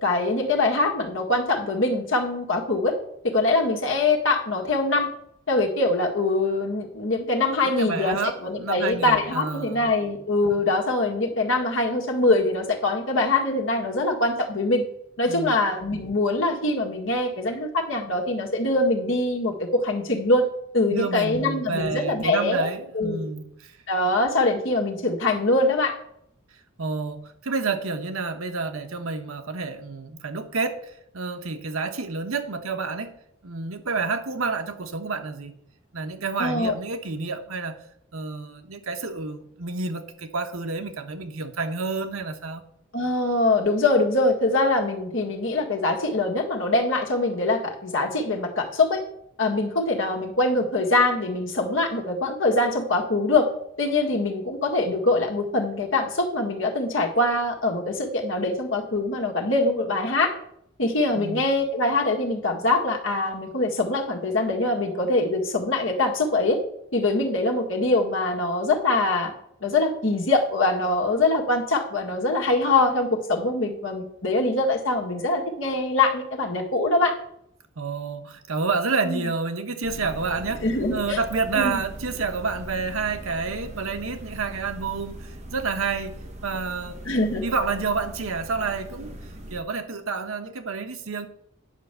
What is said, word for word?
Cái những cái bài hát mà nó quan trọng với mình trong quá khứ ấy, thì có lẽ là mình sẽ tạo nó theo năm, theo cái kiểu là, ừ, những những cái năm hai Những cái nghìn bài thì nó hát sẽ có những năm cái hai bài nghìn, hát như thế ờ. này. Ừ, đó, xong rồi những cái năm mà hai nghìn không trăm mười thì nó sẽ có những cái bài hát như thế này, nó rất là quan trọng với mình. Nói chung Ừm. là mình muốn là khi mà mình nghe cái danh thức phát nhạc đó thì nó sẽ đưa mình đi một cái cuộc hành trình luôn, từ Đưa những cái năm mình mà mình rất là về cái năm bé đấy, ừ, ừm. đó, cho đến khi mà mình trưởng thành luôn đó bạn. Ồ, thế bây giờ, kiểu như nà, bây giờ để cho mình mà có thể, ừm, phải đúc kết, ơ, thì cái giá trị lớn nhất mà theo bạn ấy, ừm, những cái bài hát cũ mang lại cho cuộc sống của bạn nà gì? Nà những cái hoài niệm, Ờ. những cái kỷ niệm hay là, ờ, những cái sự mình nhìn vào cái cái quá khứ đấy mình cảm thấy mình hiểu thành hơn hay là sao? Ờ, đúng rồi, đúng rồi. Thực ra là mình thì mình nghĩ là cái giá trị lớn nhất mà nó đem lại cho mình đấy là cả giá trị về mặt cảm xúc ấy. Ờ, mình không thể nào mình quay ngược thời gian để mình sống lại một cái quãng thời gian trong quá khứ được. Tuy nhiên thì mình cũng có thể được gợi lại một phần cái cảm xúc mà mình đã từng trải qua ở một cái sự kiện nào đấy trong quá khứ mà nó gắn liền với một bài hát. Thì khi mà mình Ừm. nghe cái bài hát đấy thì mình cảm giác là, à, mình không thể sống lại khoảng thời gian đấy nhưng mà mình có thể được sống lại cái cảm xúc ấy. Thì với mình đấy là một cái điều mà nó rất là nó rất là kỳ diệu và nó rất là quan trọng và nó rất là hay ho trong cuộc sống của mình. Và đấy là lý do tại sao mà mình rất là thích nghe lại những cái bản nhạc cũ đó bạn. Ồ, cảm ơn bạn rất là Ừm. nhiều về những cái chia sẻ của bạn nhá. Ờ, đặc biệt Ừm. nà chia sẻ của bạn về hai cái playlist, những hai cái album rất là hay và hy vọng là nhiều bạn trẻ sau này cũng, kiểu, có thể tự tạo ra những cái playlist riêng.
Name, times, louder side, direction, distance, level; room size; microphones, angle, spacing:
voice 1, 0.0-3.0 3.2-5.1 5.5-14.8 15.2-20.4 20.7-22.7 22.9-23.2 23.9-25.9 36.4-36.7 42.9-49.0 49.4-53.5 53.8-60.3 60.8-66.6 66.9-69.3 69.6-77.1 79.0-79.3 80.6-81.2 81.5-81.8 87.1-87.4, left 2 dB, 70° left, 1.8 m, -23 dB
voice 2, 7.6-9.9 15.3-15.6 20.9-23.7 26.8-33.1 33.4-35.6 35.9-37.8 38.1-42.6 61.2-61.5 77.8-80.6 80.9-87.0 87.4-89.2 89.5-91.3, right 4 dB, 85° right, 1.0 m, -29 dB
sound 1, 79.8-89.6, right 1 dB, 35° right, 1.5 m, -40 dB
9.6 x 5.2 x 6.8 m
head